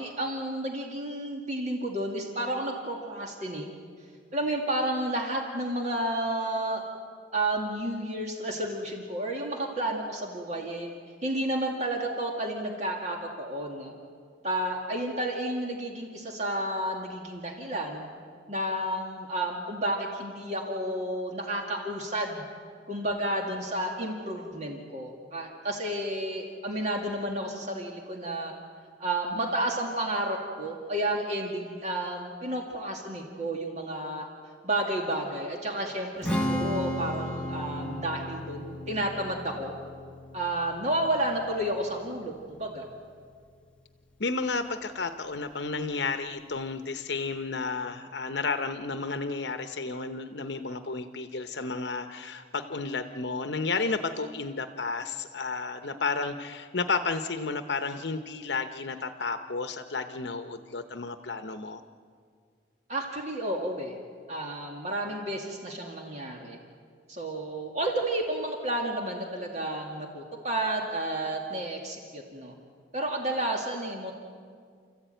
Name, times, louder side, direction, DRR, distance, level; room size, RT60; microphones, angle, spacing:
voice 1, 0.0-3.7 4.3-6.8 7.3-10.9 11.2-13.9 14.4-18.1 18.5-22.4 22.9-28.5 29.0-34.3 34.6-39.7 40.3-42.9 62.9-63.9 64.3-66.6 67.1-72.5 72.9-74.1, right 1 dB, 40° right, 1 dB, 2.3 m, -31 dB
Strum, 36.2-42.5, equal, 5° left, 1.4 m, -34 dB
voice 2, 44.2-61.8, left 4 dB, 70° left, 9 dB, 0.9 m, -32 dB
29.5 x 14.5 x 9.2 m, 2.1 s
head